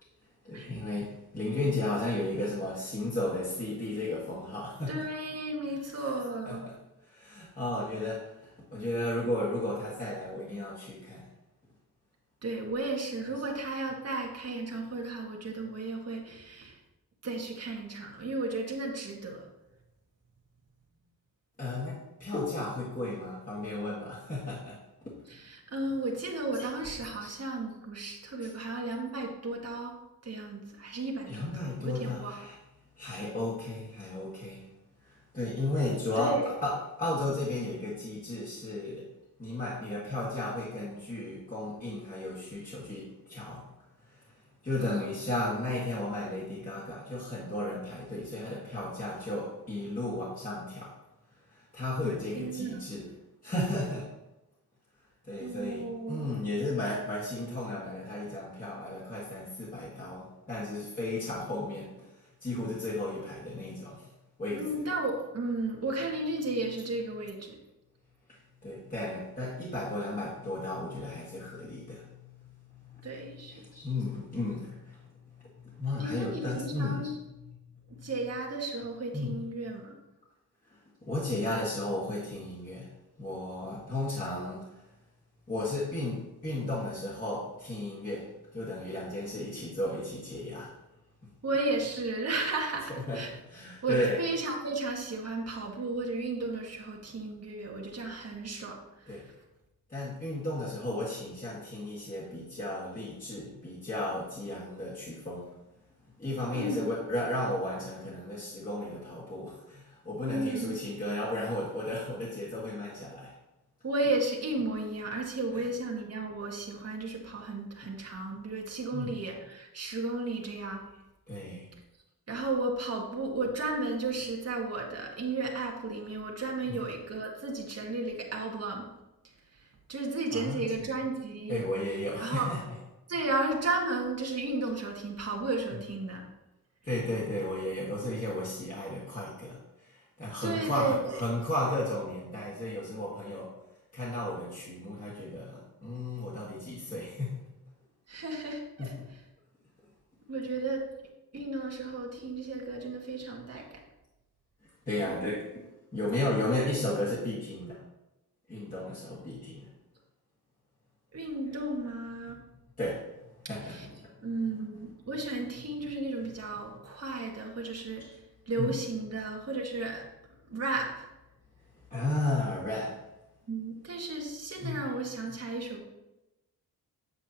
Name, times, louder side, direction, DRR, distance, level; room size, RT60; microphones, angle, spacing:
voice 1, 0.4-5.1 5.7-5.8 6.5-6.8 7.0-11.3 13.3-13.4 21.6-25.2 26.5-26.7 27.2-27.4 28.4-28.5 31.3-32.6 33.0-34.6 35.0-39.1 39.4-43.6 44.0-44.3 44.6-51.0 51.5-53.1 53.4-54.1 55.2-64.1 64.4-65.0 68.3-75.0 75.6-77.6 77.9-78.4 79.1-79.4 80.7-82.9 83.2-84.7 85.5-90.7 92.9-94.2 99.1-99.3 99.9-105.5 106.2-113.3 114.0-114.1 115.5-115.6 118.9-119.2 121.3-121.7 126.6-126.9 130.3-130.9 131.5-132.8 135.7-135.8 136.8-143.5 143.9-147.3 148.8-149.1 154.9-157.8 158.5-159.7 162.8-163.1 163.3-164.0 164.3-164.6 168.6-168.8 171.9-173.0 174.6-174.9, left 2 dB, 20° left, -7 dB, 1.8 m, -34 dB
voice 2, 4.9-6.7 12.4-16.8 17.2-19.5 25.3-29.9 30.2-32.4 36.2-36.6 44.8-45.1 52.0-52.8 55.4-56.3 64.6-67.6 73.0-73.5 76.0-77.1 78.0-80.0 91.4-92.9 93.1-93.3 93.8-99.3 106.5-106.8 110.2-110.8 113.8-120.8 122.3-128.9 129.5-131.7 132.2-132.5 133.1-136.2 140.4-141.2 148.1-149.2 150.3-150.9 151.3-153.7 161.1-162.4 163.6-163.9 164.2-168.2 168.5-170.0 170.5-171.1 173.5-175.8, right 2 dB, 40° right, 0 dB, 1.7 m, -34 dB
8.4 x 7.8 x 2.9 m, 0.96 s
wide cardioid pair, 115°, 38 cm